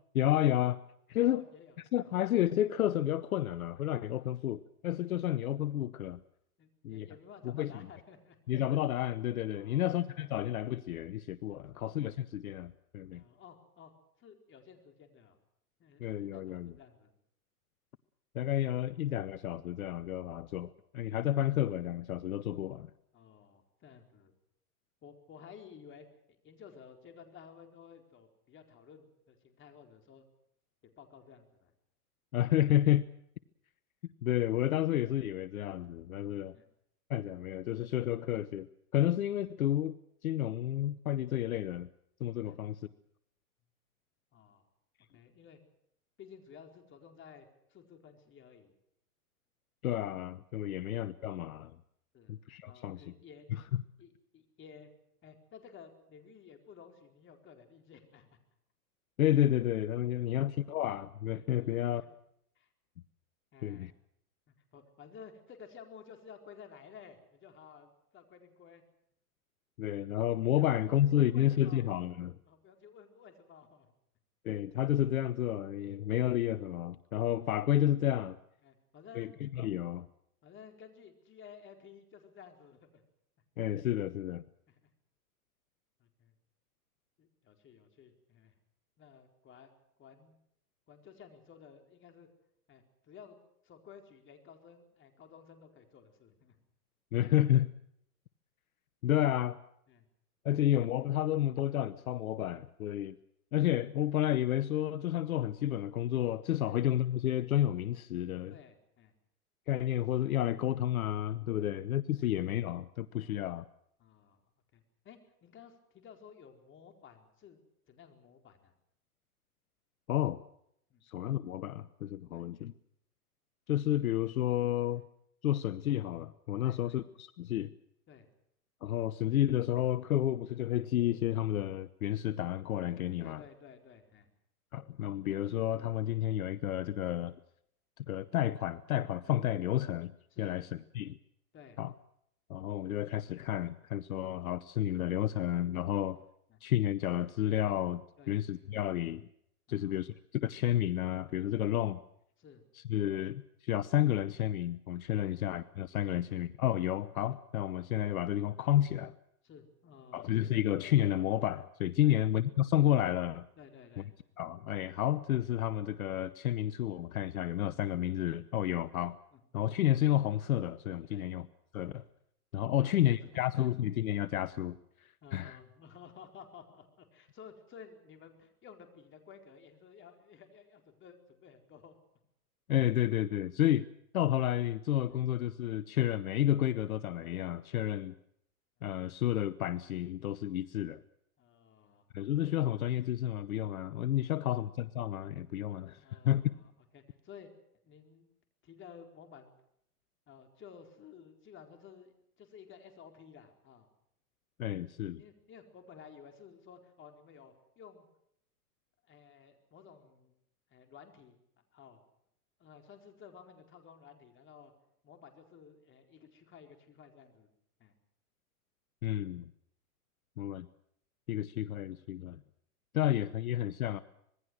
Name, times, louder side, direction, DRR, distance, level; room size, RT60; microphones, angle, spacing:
voice 1, 0.1-0.8 1.1-1.4 1.9-6.2 6.8-7.1 7.4-7.7 8.5-13.2 16.0-16.7 18.3-22.9 32.3-33.1 34.2-36.5 37.1-38.7 38.9-39.9 40.2-41.9 42.2-42.8 49.8-51.7 52.3-53.0 53.7-53.8 59.2-62.0 63.6-63.9 69.8-72.4 74.4-78.4 79.1-80.1 83.6-84.4 97.1-97.7 99.0-99.6 100.4-103.2 103.5-108.5 109.7-113.6 120.1-120.4 121.1-122.7 123.7-125.0 125.4-127.7 128.8-133.4 134.7-137.4 138.0-140.7 140.9-141.2 141.8-141.9 142.5-146.2 146.6-149.2 149.7-152.0 152.9-159.1 160.1-163.5 164.4-169.2 169.5-171.5 171.7-172.0 172.5-174.7 175.0-175.6 182.7-183.8 184.1-188.1 188.8-191.0 192.1-196.5 204.6-205.2 219.0-219.5 220.4-220.7 221.3-222.4 222.9-224.0, left 12 dB, 70° left, 17 dB, 1.0 m, -31 dB
voice 2, 1.2-2.0 4.1-4.4 5.1-5.3 6.6-8.4 9.5-9.9 11.5-11.9 13.1-13.9 14.2-15.4 15.8-17.1 23.1-24.3 25.0-30.2 30.8-31.7 36.3-36.6 42.4-42.6 44.3-44.6 45.1-45.6 46.2-48.7 50.6-50.8 52.1-52.3 52.6-53.5 54.0-54.9 55.2-58.3 60.2-60.4 61.6-62.2 62.6-62.7 63.5-63.9 64.7-68.8 70.5-71.9 72.4-73.9 78.6-79.3 80.4-83.0 84.7-84.9 86.0-86.3 87.2-88.5 89.0-89.7 90.0-90.3 90.9-92.3 92.7-93.4 93.6-96.6 99.9-100.1 106.6-106.8 108.5-109.1 111.6-111.8 112.2-112.3 113.2-113.5 114.0-114.4 114.7-118.7 120.9-121.0 122.3-122.5 126.6-127.0 128.1-128.3 133.2-134.3 140.3-140.6 141.5-141.8 146.5-146.6 148.2-148.4 149.7-150.0 151.5-151.7 152.4-152.6 155.2-155.4 156.1-156.2 159.4-160.3 162.0-162.2 163.6-164.1 168.8-168.9 169.3-169.4 171.1-171.3 172.8-173.7 174.4-174.5 175.2-182.0 188.0-188.1 191.4-192.0 194.3-194.6 196.0-197.5 197.8-198.3 198.6-199.5 200.3-203.9 205.2-208.1 209.0-210.3 210.7-211.4 211.7-212.0 212.6-214.7 215.0-217.5 217.8-217.9, left 7 dB, 25° left, 5 dB, 4.6 m, -54 dB
26.0 x 21.0 x 6.4 m, 0.73 s
hypercardioid pair, 120°, 44 cm